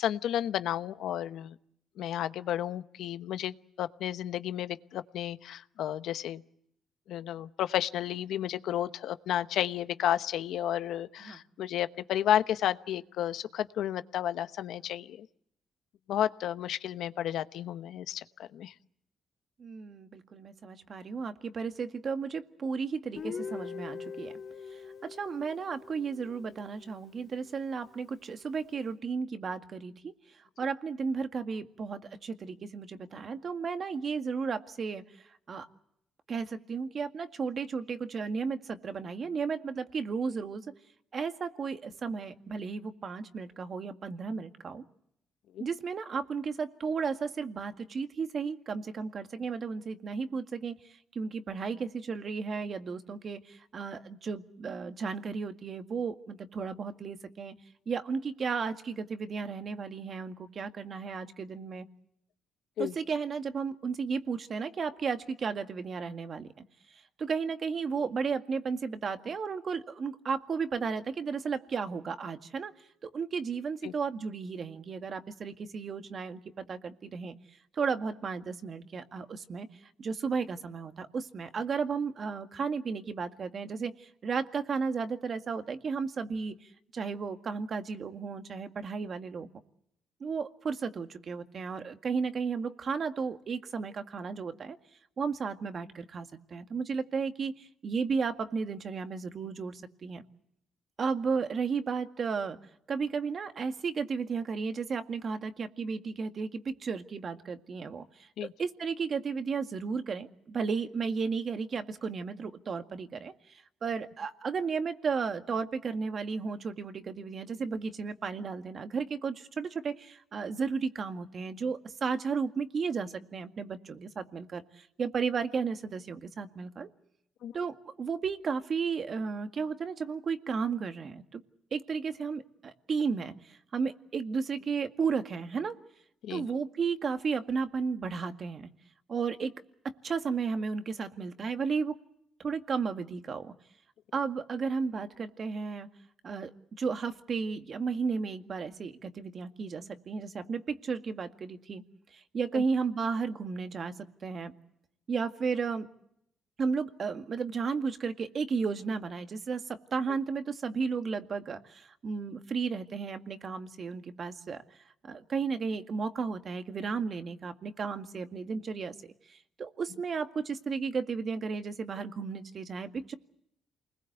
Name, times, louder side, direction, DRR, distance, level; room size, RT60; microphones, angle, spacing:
voice 1, 0.0-1.5 2.0-6.4 7.1-15.3 16.1-18.7 45.5-45.7 62.8-62.9 73.8-73.9 108.4-108.5 127.4-127.5 136.2-136.5 152.5-152.6, left 11 dB, 80° left, 12 dB, 1.0 m, -32 dB
voice 2, 19.6-24.3 24.7-30.1 30.6-35.0 35.5-35.7 36.3-40.7 41.1-44.8 45.6-57.5 57.9-61.9 62.8-66.5 66.9-72.7 73.0-77.4 77.7-79.7 80.0-89.5 90.2-94.8 95.2-100.2 101.0-102.6 102.9-126.9 127.5-131.4 131.7-135.8 136.3-138.7 139.1-139.5 140.0-142.0 142.4-143.5 144.1-145.9 146.2-146.5 146.8-151.8 152.1-154.5 155.1-155.9 156.6-164.6 165.0-168.9 169.3-173.1, right 5 dB, 50° right, 8 dB, 2.0 m, -34 dB
Guitar, 23.2-27.0, left 6 dB, 50° left, 3.0 m, -42 dB
28.5 x 21.0 x 8.0 m, 0.74 s
cardioid pair, 90°, 0 cm